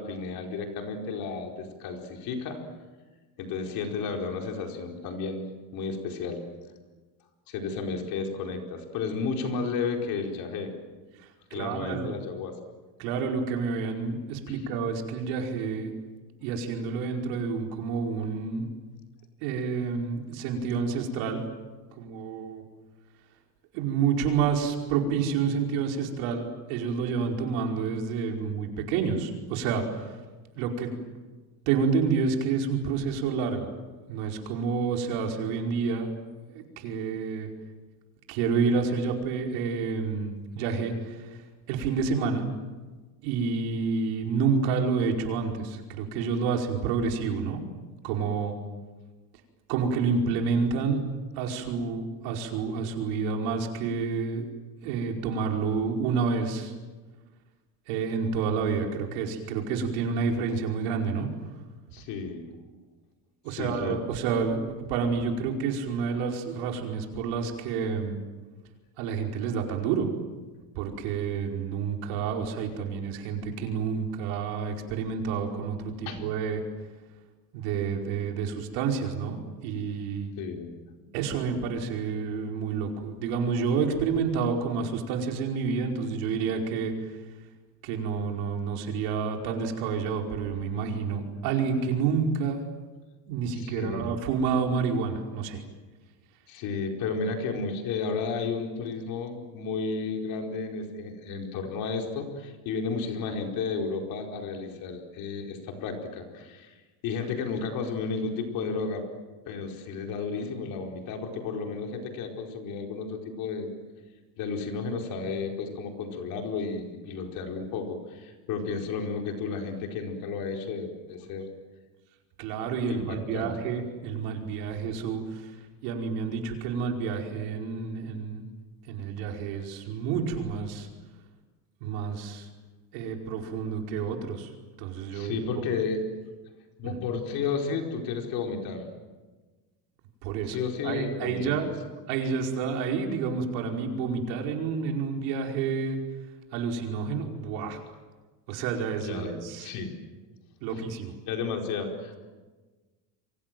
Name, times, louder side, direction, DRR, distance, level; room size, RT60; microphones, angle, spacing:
voice 1, 0.0-2.6 3.4-6.4 7.5-10.7 11.5-12.5 14.5-14.6 61.9-62.5 63.5-64.0 76.1-76.2 80.4-80.8 93.5-94.1 96.5-106.8 107.0-109.1 109.5-113.7 114.4-121.5 122.9-123.5 135.1-136.0 136.8-138.9 140.5-141.7 149.0-149.9 150.7-150.8 151.2-152.1, left 5 dB, 55° left, 2 dB, 4.8 m, -33 dB
voice 2, 11.2-12.2 13.0-15.9 16.4-18.7 19.4-21.4 22.0-22.6 23.7-30.2 30.6-31.0 31.7-33.7 34.1-36.1 36.5-37.5 38.3-41.4 41.7-42.5 43.2-47.6 48.0-48.5 49.7-51.0 51.3-54.5 54.8-56.7 57.9-61.3 63.4-68.2 69.0-70.1 70.8-76.6 77.5-80.3 81.1-87.2 87.8-92.6 93.3-95.6 122.4-125.6 125.8-128.5 128.9-130.9 131.8-132.5 132.9-134.5 134.8-135.7 136.8-137.0 140.2-140.6 140.8-141.7 142.1-146.0 146.5-147.8 148.5-149.7 150.6-151.1, right 5 dB, 90° right, 2 dB, 5.2 m, -29 dB
29.5 x 24.5 x 7.7 m, 1.3 s
cardioid pair, 170°, 42 cm